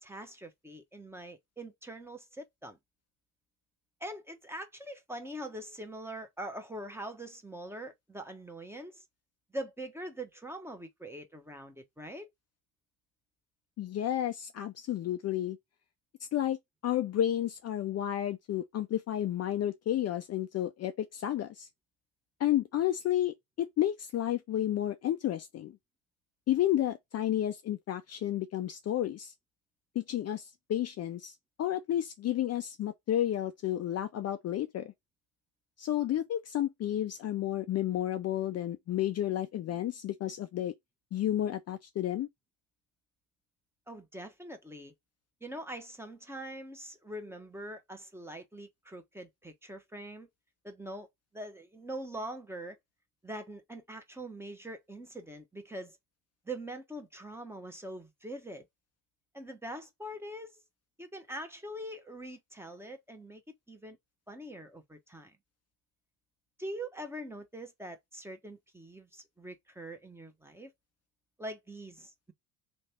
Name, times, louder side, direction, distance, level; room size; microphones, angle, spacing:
voice 1, 0.0-2.8 4.0-9.0 9.5-12.3 43.9-44.9 45.4-50.3 50.6-51.1 51.3-52.8 53.2-56.0 56.4-58.6 59.3-60.6 61.0-63.4 63.7-64.0 64.3-65.3 66.6-70.7 71.4-72.3, right 1 dB, 5° right, 1.0 m, -43 dB
voice 2, 13.8-15.6 16.3-21.7 22.4-25.7 26.5-29.3 29.9-34.9 35.8-40.7 41.1-42.3, left 12 dB, 35° left, 0.5 m, -31 dB
3.3 x 3.2 x 4.3 m
hypercardioid pair, 70°, 45 cm